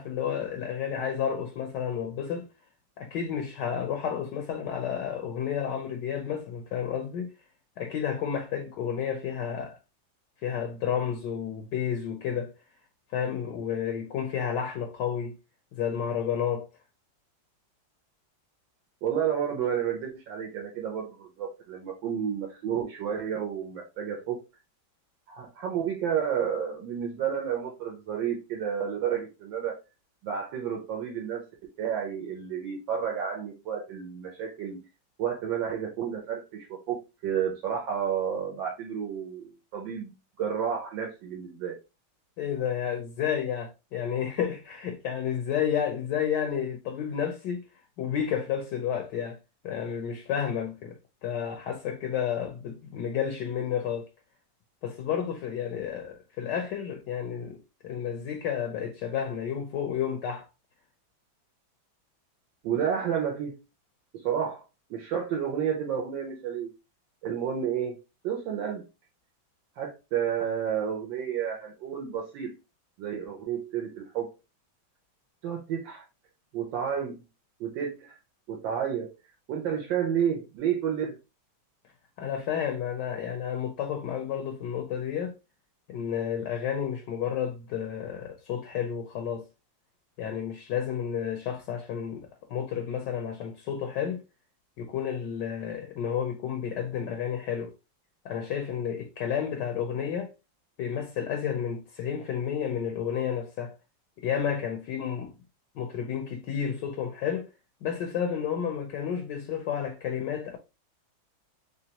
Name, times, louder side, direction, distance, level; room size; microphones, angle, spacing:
voice 1, 0.0-2.5 3.0-7.3 7.8-9.8 10.4-12.5 13.1-15.4 15.7-16.7 42.4-47.6 48.0-49.4 49.6-54.1 54.8-60.5 82.2-85.3 85.9-89.4 90.2-94.2 94.8-97.7 98.2-100.3 100.8-103.8 104.2-105.3 105.7-107.5 107.8-110.6, left 8 dB, 70° left, 1.1 m, -31 dB
voice 2, 19.0-24.4 25.3-29.8 30.2-31.4 31.8-34.8 35.2-40.1 40.4-41.8 62.6-63.6 64.1-64.6 64.9-66.7 67.2-68.8 69.8-72.5 73.0-74.3 75.4-76.0 76.5-77.2 77.6-78.2 78.5-79.1 79.5-81.2, right 8 dB, 70° right, 1.4 m, -31 dB
3.7 x 3.2 x 2.8 m
omnidirectional pair, 2.2 m